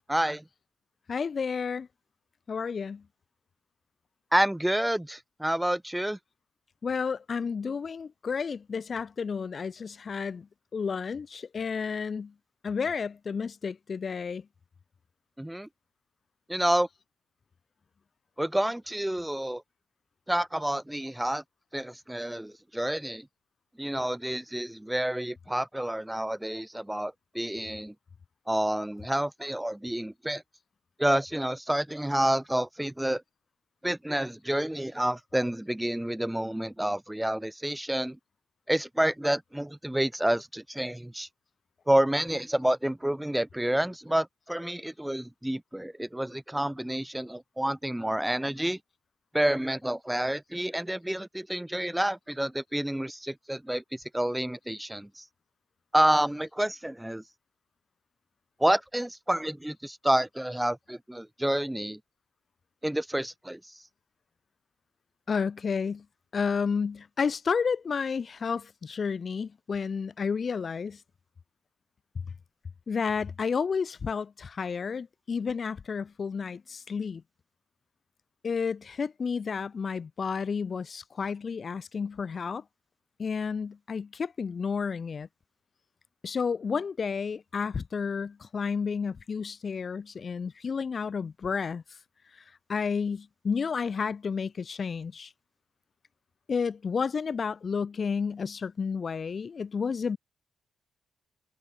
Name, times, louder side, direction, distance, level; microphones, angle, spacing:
voice 1, 0.1-0.4 4.3-6.2 15.4-15.7 16.5-16.9 18.4-19.6 20.3-21.4 21.7-23.3 23.8-27.9 28.5-30.4 31.0-33.2 33.8-38.2 38.7-41.3 41.9-48.8 49.3-55.2 55.9-57.2 58.6-62.0 62.8-63.6, right 1 dB, 5° right, 3.3 m, -29 dB
voice 2, 1.1-1.9 2.5-3.0 6.8-10.5 10.7-12.3 12.6-14.4 65.3-66.0 66.3-71.0 72.9-77.2 78.4-82.6 83.2-85.3 86.2-92.0 92.3-95.3 96.5-100.2, left 5 dB, 45° left, 1.0 m, -31 dB
cardioid pair, 70°, 0 cm